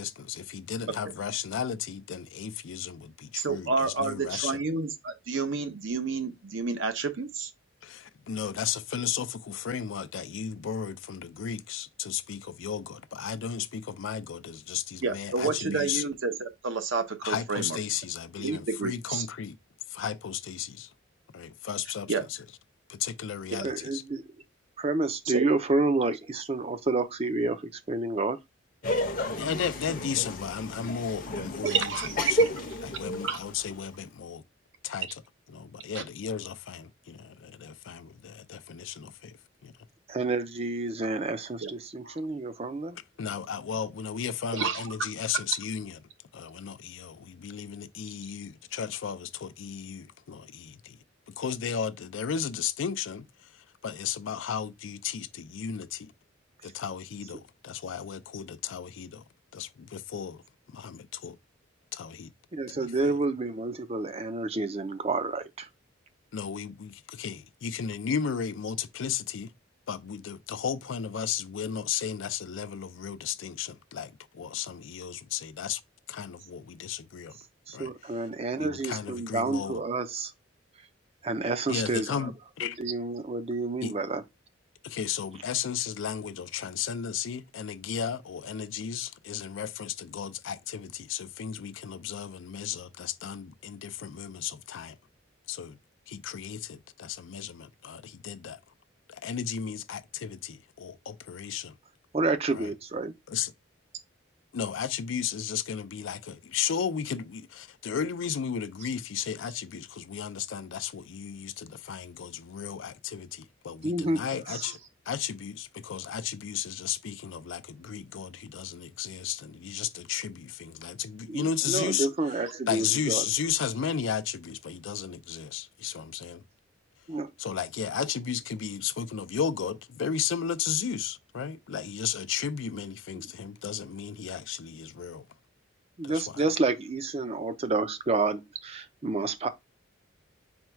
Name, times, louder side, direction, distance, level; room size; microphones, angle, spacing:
voice 1, 0.0-4.6 7.8-16.0 17.2-19.6 19.9-20.9 21.3-22.1 22.9-24.0 29.0-31.9 32.3-34.4 34.8-35.1 35.5-39.4 39.6-39.7 43.2-46.0 46.3-51.0 51.3-56.1 56.6-59.2 59.5-60.4 60.7-61.4 61.9-62.3 62.7-63.1 66.3-69.5 69.9-75.8 76.1-77.4 77.7-78.3 78.6-79.8 81.7-82.8 83.8-83.9 84.8-95.0 95.5-95.8 96.1-98.6 99.1-101.8 102.5-102.7 103.3-103.5 104.5-114.8 115.1-122.1 122.7-126.4 127.4-135.3 136.0-136.5, left 8 dB, 75° left, 0.4 m, -34 dB
voice 2, 3.4-7.5 15.0-17.8 18.4-19.2 22.1-22.2 25.3-25.5 31.6-32.5 33.2-33.4 35.9-36.0 41.6-41.7 42.0-42.2 44.5-45.1, right 4 dB, 70° right, 0.7 m, -30 dB
voice 3, 23.6-24.2 24.8-28.4 40.1-43.0 62.5-65.7 77.7-80.3 81.2-82.1 82.8-84.2 102.1-103.1 113.8-114.2 114.5-114.7 121.3-123.2 127.1-127.3 136.0-139.5, right 3 dB, 30° right, 0.5 m, -29 dB
Laughter, 28.8-33.9, left 1 dB, 45° left, 0.7 m, -31 dB
4.4 x 2.2 x 4.4 m
head